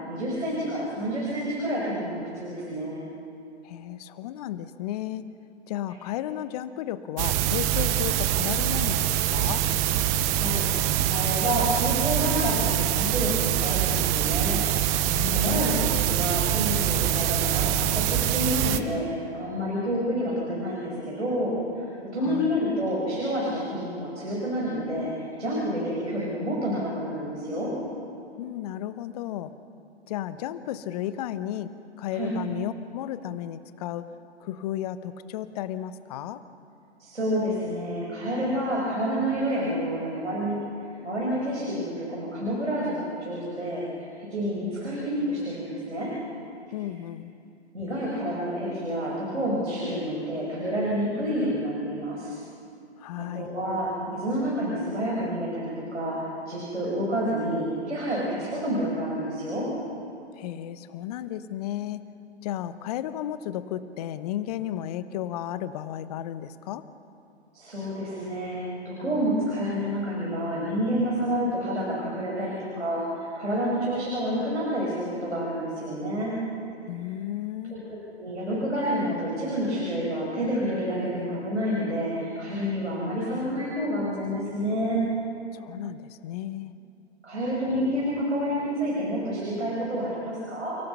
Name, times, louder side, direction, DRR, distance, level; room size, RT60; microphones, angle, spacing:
voice 1, 0.1-3.0 10.2-10.7 11.0-14.6 14.9-15.0 15.3-21.9 22.1-27.7 32.1-32.3 37.0-40.6 41.0-43.8 44.2-46.1 47.7-52.4 53.2-56.2 56.5-59.7 67.5-76.4 78.2-85.0 87.2-90.8, equal, 85° right, -6 dB, 5.5 m, -29 dB
voice 2, 3.6-5.3 5.7-9.6 15.1-16.0 22.2-22.5 28.4-29.5 30.1-31.7 32.0-34.1 34.4-36.4 46.7-47.3 53.0-53.5 60.4-62.0 62.4-66.8 76.9-77.8 85.5-86.7, left 12 dB, 35° left, 13 dB, 1.0 m, -33 dB
sound 1, 7.2-18.8, right 11 dB, 15° right, 0.4 m, -24 dB
29.5 x 16.0 x 6.0 m, 2.5 s
figure-of-eight pair, 120°, 34 cm